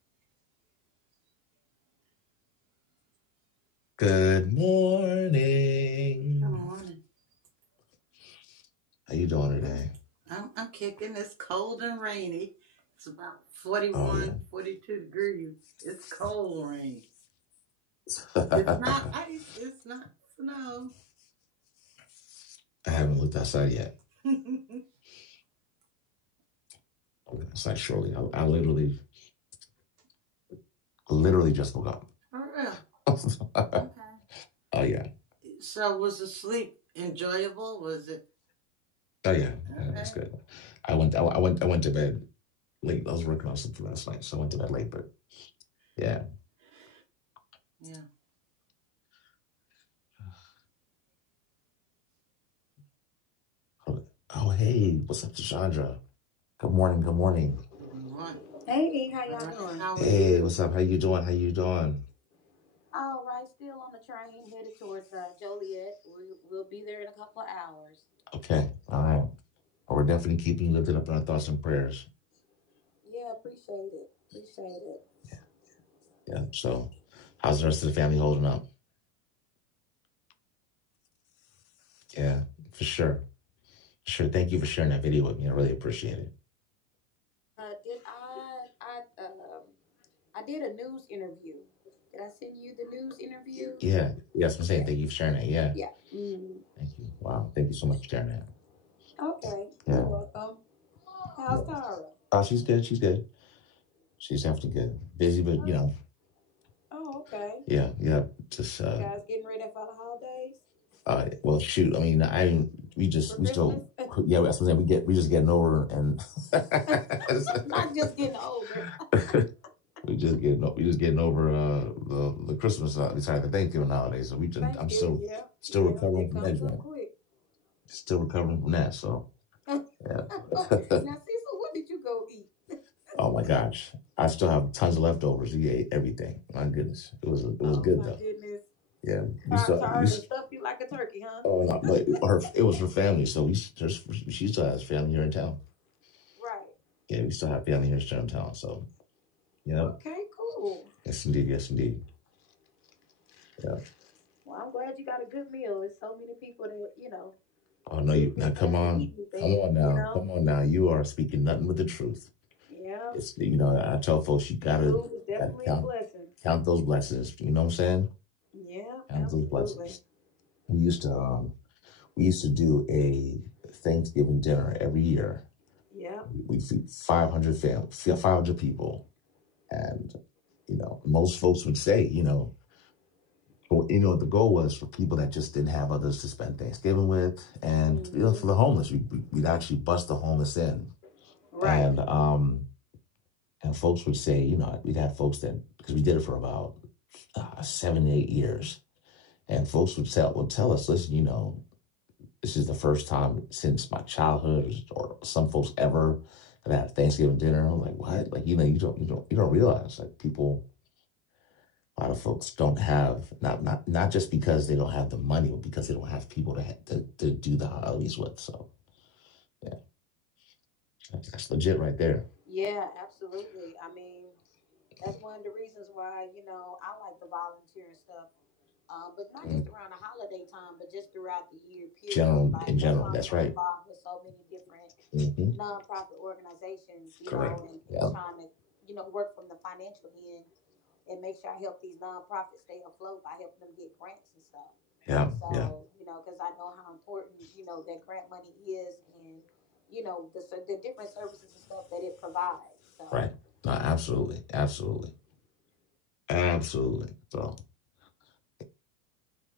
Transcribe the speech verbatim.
Good morning. Good morning. How you doing today? I'm, I'm kicking. It's cold and rainy. It's about forty-one, oh, yeah. forty-two degrees. It's cold rain. It's not ice. It's not snow. I haven't looked outside yet. It's like shortly. I, I literally, literally just woke up. Oh, yeah. Okay. Oh, yeah. So was the sleep enjoyable? Was it? Oh, yeah. Okay. Yeah, that's good. I went, I, I went, I went to bed late. I was working on something last night, so I went to bed late, but yeah. Yeah. Oh, hey, what's up, Chandra? Good morning, good morning. Good morning. Hey, how y'all doing? How hey, you? What's up? How you doing? How you doing? All right, still on the train, headed towards uh, Joliet. We, we'll be there in a couple of hours. Okay, all right. Well, we're definitely keeping you lifted up in our thoughts and prayers. Yeah, appreciate it. Appreciate it. Yeah, yeah. So, how's the rest of the family holding up? Yeah, for sure. Sure. Thank you for sharing that video with me. I really appreciate it. Uh, did I? I um, I did a news interview. Did I send you the news interview? Yeah. Yes, I'm saying thank you for sharing that. Yeah. Yeah. Mm-hmm. Thank you. Wow. Thank you so much for sharing that. Okay. Yeah. You're welcome. How's Tara? Oh, she's good. She's good. She's definitely good. Busy, but you know. Oh, okay. Yeah. Yeah. Just. Uh, you guys getting ready for the holidays? Uh, well, shoot. I mean, I we just for we still yeah. That's what I'm saying. We get we just getting over and not just getting older. we just getting we just getting over uh the the Christmas uh sorry the Thanksgiving holidays. So we just Thank I'm you, still yeah. still yeah, recovering from that. So still recovering from that. So yeah. Now, Cecil, what did you go eat? Oh my gosh, I still have tons of leftovers. We ate everything. My goodness, it was it was oh, good my though. Goodness. Yeah, we still we, stuff you like a turkey, huh? Oh no, but her it was her family, so we just she still has family here in town. Right. Yeah, we still have family here in town, so you know. Okay, cool. Yes, indeed. Yes, indeed. Yeah. Well, I'm glad you got a good meal. There's so many people that you know. Oh no, you now come on, come on now, you know? come on now. You are speaking nothing but the truth. Yeah. It's you know I tell folks you gotta, gotta count, count those blessings. You know what I'm saying? Yeah, absolutely. Blessings. We used to um, we used to do a Thanksgiving dinner every year. Yeah, we feed five hundred fam, five hundred people, and you know most folks would say, you know, you know the goal was for people that just didn't have others to spend Thanksgiving with, and mm-hmm. you know for the homeless, we we'd actually bust the homeless in, right? And um, and folks would say, you know, we'd have folks that because we did it for about. Uh, seven, eight years. And folks would tell, would tell us, listen, you know, this is the first time since my childhood or some folks ever have had Thanksgiving dinner. I'm like, what? Like, you know, you don't, you don't, you don't realize like people, a lot of folks don't have, not, not, not just because they don't have the money, but because they don't have people to, to, to do the holidays with. So yeah, that's, that's legit right there. Yeah, absolutely. I mean, that's one of the reasons why, you know, I like to volunteer and stuff. Um, but not just around the holiday time, but just throughout the year, period. General, like, in general, that's right. Involved with so many different mm-hmm. nonprofit organizations, you Correct. know, and, and yep. trying to, you know, work from the financial end and make sure I help these nonprofits stay afloat by helping them get grants and stuff. Yeah. So, yeah. you know, because I know how important, you know, that grant money is and, you know, the, the different services and stuff that it provides. So. Right. No, absolutely, absolutely, absolutely. So,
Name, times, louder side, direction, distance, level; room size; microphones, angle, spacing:
voice 1, 4.0-6.7 8.2-8.4 9.1-9.9 13.9-14.3 18.1-18.8 22.3-22.6 22.8-23.9 25.1-25.3 27.3-29.0 31.1-32.0 33.2-33.8 34.3-34.4 34.7-35.1 39.2-42.2 42.8-45.1 45.3-45.5 46.0-46.3 50.2-50.3 53.9-54.0 54.3-56.0 56.6-57.6 60.0-62.0 68.4-69.3 69.9-72.0 76.3-76.9 77.1-78.6 82.1-82.4 82.7-83.2 84.1-86.3 93.8-95.8 96.8-98.5 99.9-100.2 101.5-101.6 102.3-103.2 104.2-106.0 107.7-109.1 111.1-112.7 113.0-113.8 114.1-117.0 117.3-117.4 118.7-119.4 120.0-125.2 125.7-126.8 127.9-129.2 130.5-131.0 133.1-133.9 134.2-138.2 139.0-140.2 141.4-145.6 147.1-148.9 149.7-149.9 151.1-152.0 153.6-153.8 157.9-159.1 159.4-162.2 163.1-165.0 165.4-165.8 166.4-168.1 169.1-170.0 170.7-171.5 171.9-173.4 173.8-175.4 176.3-179.0 179.7-180.0 180.7-182.5 183.7-190.9 191.6-192.6 193.6-196.7 197.1-198.8 199.5-201.6 202.4-210.6 212.0-218.5 219.6-219.7 221.1-222.2 229.4-229.6 232.1-233.5 235.1-235.6 237.2-237.5 237.9-238.1 245.1-245.7 253.1-253.3 253.6-255.1 256.3-257.6, left 5 dB, 35° left, 0.4 m, -27 dB
voice 2, 6.4-7.0 9.5-9.9 10.3-15.5 15.8-17.0 18.5-20.1 20.4-20.9 24.2-24.8 32.3-32.8 33.8-34.1 35.4-36.7 36.9-38.2 39.7-40.2 46.7-47.0 47.8-48.1 57.8-58.4 59.4-59.5 59.8-60.5, right 5 dB, 45° right, 0.8 m, -34 dB
voice 3, 57.5-59.9 62.9-68.0 73.0-74.1 74.3-75.0 87.6-89.7 90.3-91.7 92.1-93.8 94.7-94.8 95.7-97.1 99.1-100.6 101.0-102.1 105.6-105.7 106.9-107.6 109.0-110.5 113.3-114.1 116.9-118.8 124.6-127.1 129.7-129.8 130.3-130.7 131.0-132.8 133.1-133.2 137.6-138.6 139.5-141.5 141.8-141.9 146.4-146.7 149.8-150.9 153.3-153.5 153.8-153.9 154.5-157.3 158.1-160.3 162.7-163.2 164.8-166.3 168.5-170.0 175.9-176.3 187.9-188.4 191.3-191.9 222.5-224.4 225.0-228.2 228.9-232.2 232.5-233.8 234.0-234.9 235.5-237.8 238.1-238.5 238.8-240.5 241.1-244.2 244.5-244.7 245.4-249.4 249.9-252.7 253.0-253.2, left 4 dB, 50° left, 0.8 m, -37 dB
3.1 x 2.1 x 3.0 m
hypercardioid pair, 115°, 46 cm